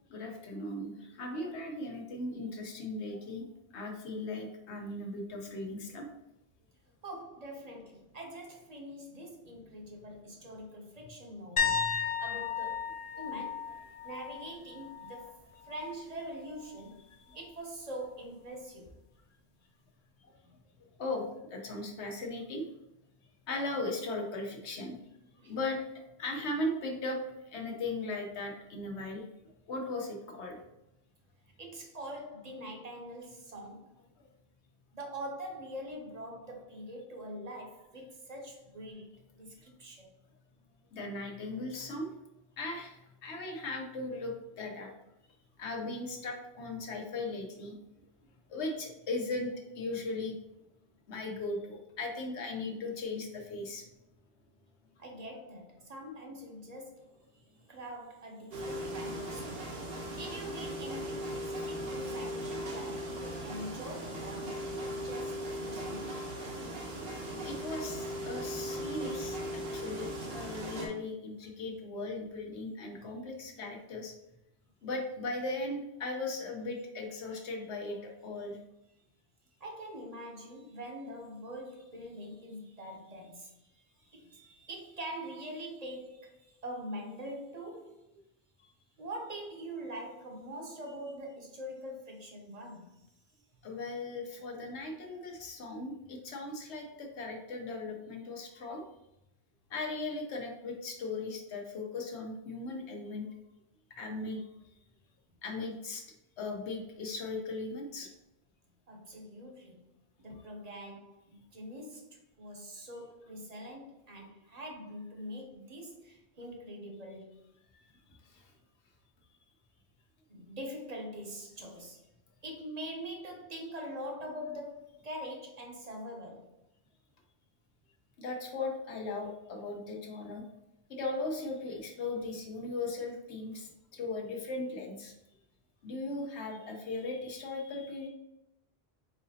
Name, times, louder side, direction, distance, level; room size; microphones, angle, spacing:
voice 1, 0.1-3.4 3.7-6.1 11.6-12.0 17.1-17.4 20.2-20.3 21.0-22.7 23.5-25.0 25.5-25.8 26.2-27.2 27.5-30.6 40.9-42.1 42.6-44.9 45.6-47.8 48.5-50.3 51.1-53.8 67.4-74.1 74.8-78.6 93.6-98.8 99.7-103.3 103.9-104.4 105.4-106.0 106.4-108.1 110.3-110.4 117.7-117.9 118.2-118.5 128.2-130.4 130.9-135.1 135.8-138.1, left 2 dB, 80° left, 1.1 m, -38 dB
voice 2, 7.0-11.7 12.2-12.8 13.2-13.7 14.0-15.4 15.6-17.0 17.3-18.9 20.4-20.5 25.4-25.6 31.6-33.9 34.9-40.0 55.0-57.1 57.7-64.6 65.0-66.3 79.6-83.5 84.0-88.0 89.0-93.0 108.9-109.8 110.2-117.4 120.3-122.0 122.4-126.5, equal, 40° right, 0.8 m, -44 dB
sound 1, 11.6-15.3 15.6-16.0 18.9-19.0, left 7 dB, 50° left, 0.4 m, -34 dB
sound 2, 58.5-70.9, equal, 65° right, 1.0 m, -38 dB
4.1 x 3.9 x 2.7 m
omnidirectional pair, 1.1 m